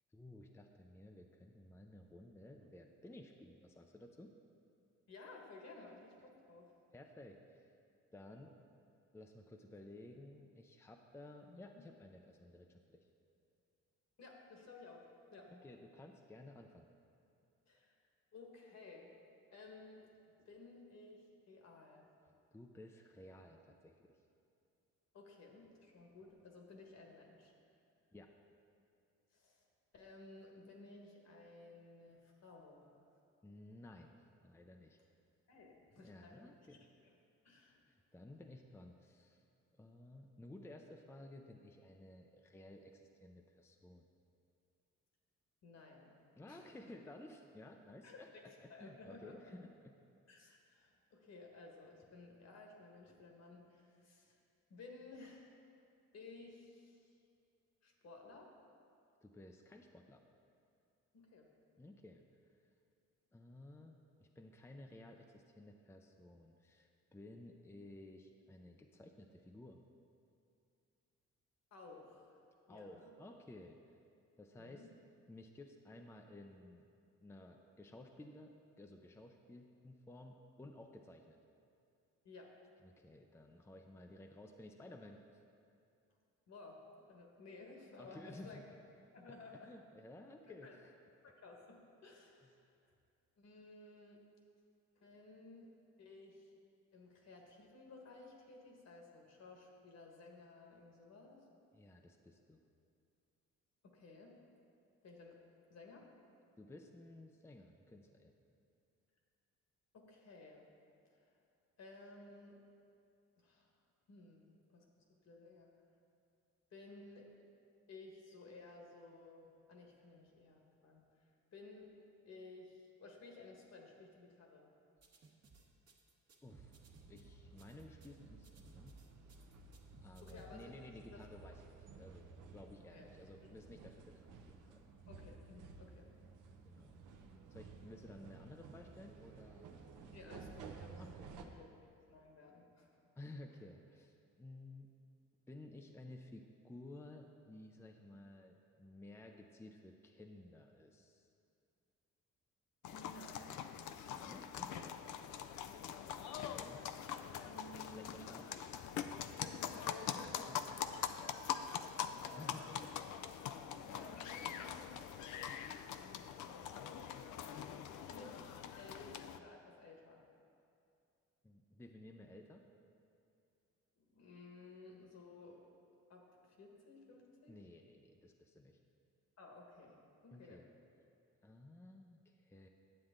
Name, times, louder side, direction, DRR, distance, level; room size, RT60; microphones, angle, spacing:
voice 1, 0.1-4.3 6.9-7.7 8.1-8.6 9.1-13.1 15.5-16.9 22.5-24.2 28.1-28.3 33.4-34.2 34.4-35.0 36.0-36.9 37.9-39.4 39.7-44.1 46.3-48.3 48.6-49.9 59.2-60.2 61.8-62.2 63.3-69.8 72.7-73.8 74.4-74.9 75.3-76.8 77.2-81.4 82.8-85.2 88.0-88.6 89.6-90.9 101.7-102.6 106.6-108.4 126.4-126.7 127.1-129.0 130.0-134.8 136.6-137.0 137.5-139.7 141.0-141.5 143.2-144.9 145.5-151.3 154.1-155.0 156.4-156.9 157.9-159.3 160.4-160.5 162.3-162.9 171.4-172.6 177.5-178.8 180.3-180.6 181.4-182.7, left 1 dB, 10° left, 3 dB, 0.5 m, -55 dB
voice 2, 5.1-6.7 11.5-11.6 14.2-15.5 17.7-18.0 18.3-19.1 19.5-20.1 20.4-22.1 25.1-27.5 29.3-29.6 29.9-32.9 35.5-37.1 37.4-37.8 45.6-46.2 46.5-46.8 48.0-48.4 48.7-49.4 50.3-54.4 54.7-55.5 56.1-57.1 57.8-58.5 61.1-61.5 71.7-72.4 72.7-73.1 74.6-74.9 82.2-82.5 86.5-86.8 87.1-88.7 89.1-89.7 90.5-90.8 91.2-92.7 93.4-94.2 94.9-95.7 96.0-96.5 96.9-101.5 103.8-104.4 105.0-105.4 105.7-106.1 109.9-110.7 111.1-111.3 111.8-112.6 113.4-113.7 114.1-115.7 116.7-117.3 117.9-121.9 122.2-124.7 130.2-130.8 131.1-131.3 132.8-133.2 133.4-133.5 135.1-136.1 140.1-141.0 141.4-141.7 142.1-143.0 152.9-153.5 155.8-156.8 157.1-158.2 159.4-160.8 161.1-162.7 163.8-165.2 165.7-167.2 168.1-168.5 168.8-170.2 174.0-175.6 176.1-177.6 179.4-180.0 180.2-180.7, left 3 dB, 60° left, 1 dB, 1.5 m, -56 dB
sound 1, 125.0-130.5, right 4 dB, 55° right, 1.3 m, -63 dB
sound 2, 126.5-141.4, right 4 dB, 85° right, 0.8 m, -55 dB
sound 3, 152.8-169.4, left 9 dB, 80° left, 0.5 m, -43 dB
9.7 x 7.6 x 3.7 m, 2.5 s
cardioid pair, 90°, 30 cm